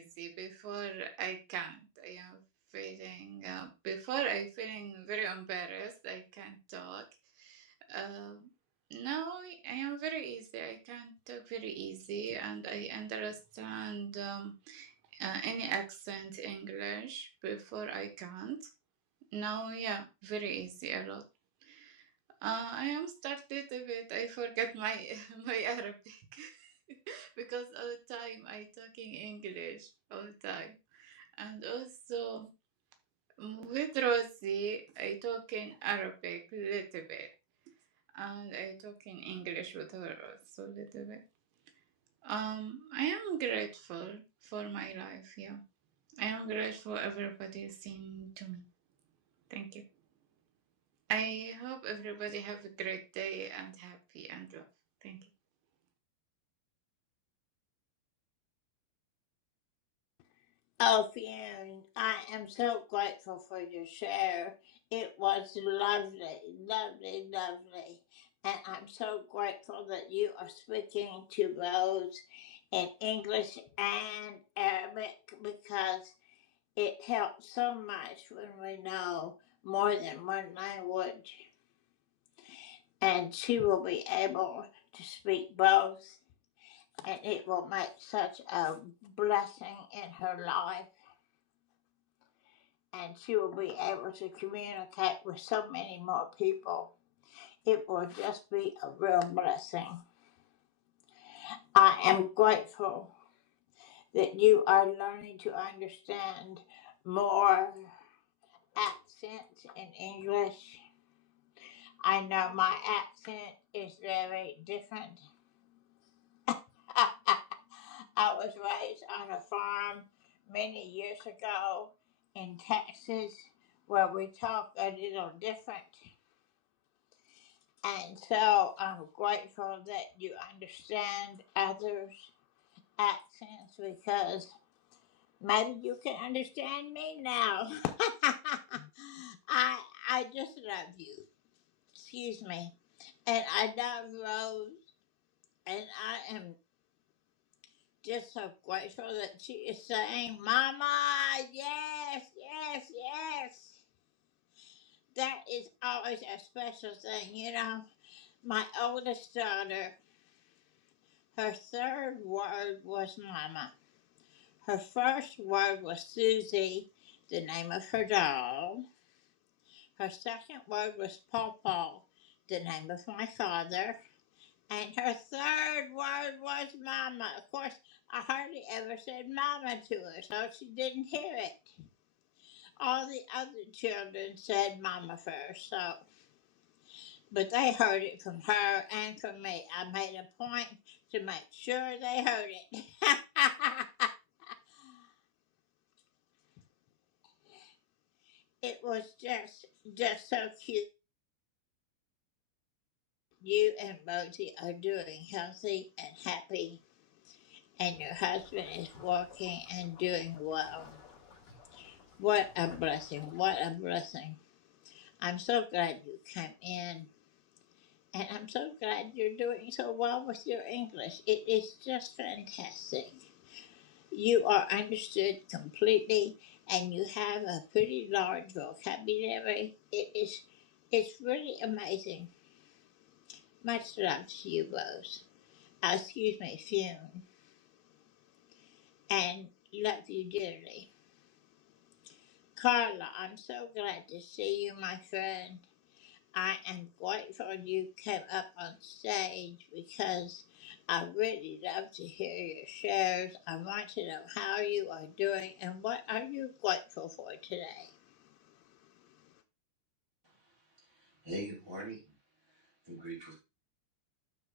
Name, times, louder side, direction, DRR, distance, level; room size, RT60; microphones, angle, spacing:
voice 1, 0.0-2.4 2.7-7.0 7.4-8.5 8.9-18.6 19.3-21.2 21.6-22.1 22.4-26.7 27.1-32.5 33.4-37.3 38.1-41.2 42.2-45.6 46.1-48.6 49.5-49.8 51.1-54.6 55.0-55.3, right 7 dB, 75° right, 6 dB, 3.3 m, -39 dB
voice 2, 60.8-64.5 64.9-76.1 76.8-79.4 79.6-81.5 82.4-86.2 86.6-90.9 92.9-96.9 97.3-100.0 101.2-103.1 103.8-108.0 108.8-109.0 109.2-110.9 111.6-115.3 116.5-116.6 116.9-117.4 117.7-120.0 120.5-121.9 122.4-123.5 123.9-126.1 127.8-132.3 133.0-134.6 135.4-141.2 142.0-142.7 143.0-144.8 145.7-146.6 148.0-153.7 154.6-154.8 155.2-159.9 161.4-163.7 164.6-168.9 169.7-172.0 172.5-174.0 174.4-181.5 181.8-181.9 182.4-186.0 186.9-194.1 194.5-195.0 197.5-197.7 198.6-200.9 203.4-206.8 207.3-211.0 211.7-214.4 214.9-217.1 218.1-230.4 230.9-232.3 233.3-235.2 235.6-237.2 239.1-240.9 242.6-245.6 246.0-257.9, left 13 dB, 90° left, 4 dB, 3.0 m, -34 dB
sound 1, 207.9-213.7, left 4 dB, 45° left, 2.1 m, -55 dB
voice 3, 260.2-262.1 262.5-263.3, right 1 dB, 5° right, -6 dB, 3.6 m, -44 dB
12.5 x 6.4 x 2.3 m, 0.27 s
omnidirectional pair, 5.2 m